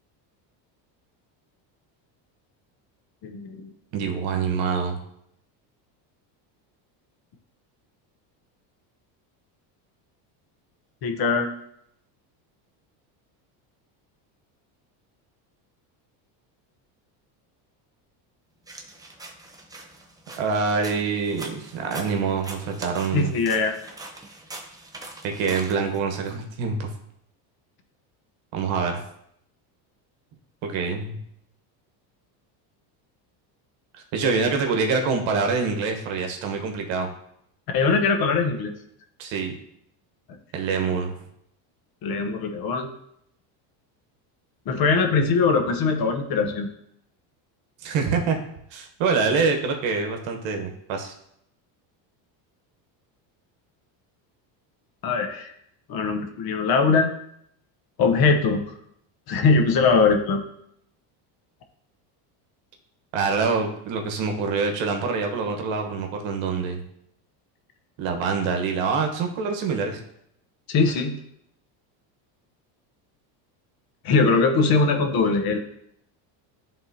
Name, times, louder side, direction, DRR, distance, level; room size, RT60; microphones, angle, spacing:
voice 1, 3.2-3.7 11.0-11.5 23.1-23.7 37.7-38.7 42.0-42.9 44.7-46.7 55.0-55.5 55.9-57.1 58.0-58.6 59.3-60.4 70.7-71.2 74.0-75.6, left 4 dB, 45° left, 5 dB, 1.0 m, -21 dB
voice 2, 3.9-5.0 20.4-23.3 25.2-26.9 28.5-29.0 30.6-31.2 34.1-37.1 39.2-39.5 40.5-41.2 47.8-48.4 48.7-51.1 63.1-66.8 68.0-70.0, right 5 dB, 60° right, 4 dB, 1.2 m, -25 dB
Tijeras corta papel, 18.7-26.3, right 2 dB, 10° right, 0.6 m, -42 dB
11.0 x 3.7 x 2.8 m, 0.74 s
supercardioid pair, 115°, 50 cm